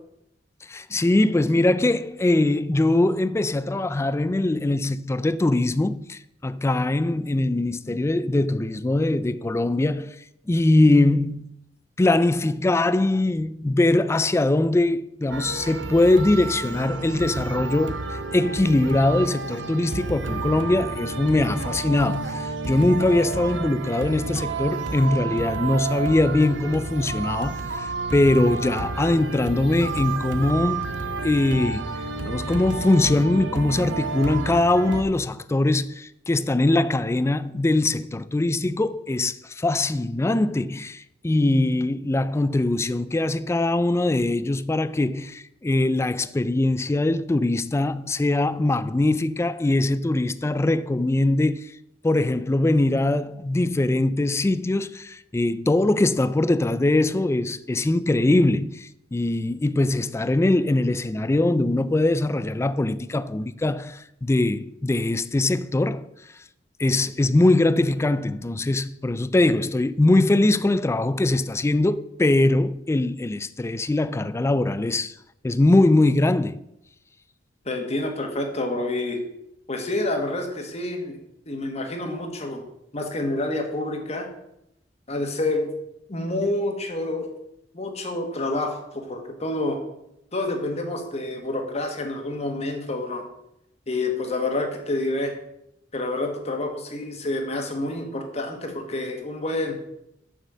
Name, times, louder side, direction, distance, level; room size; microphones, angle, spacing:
voice 1, 0.7-10.2 10.5-11.5 12.0-30.9 31.2-31.9 32.2-51.7 52.0-66.1 66.8-75.1 75.4-76.6, left 2 dB, 15° left, 0.3 m, -22 dB
sound 1, 15.3-35.0, right 3 dB, 85° right, 1.0 m, -30 dB
voice 2, 77.6-79.2 79.7-81.2 81.5-82.6 82.9-84.3 85.1-85.7 86.1-87.3 87.7-89.8 90.3-93.2 93.9-95.3 95.9-99.8, left 2 dB, 35° left, 1.5 m, -28 dB
6.4 x 6.4 x 7.5 m
head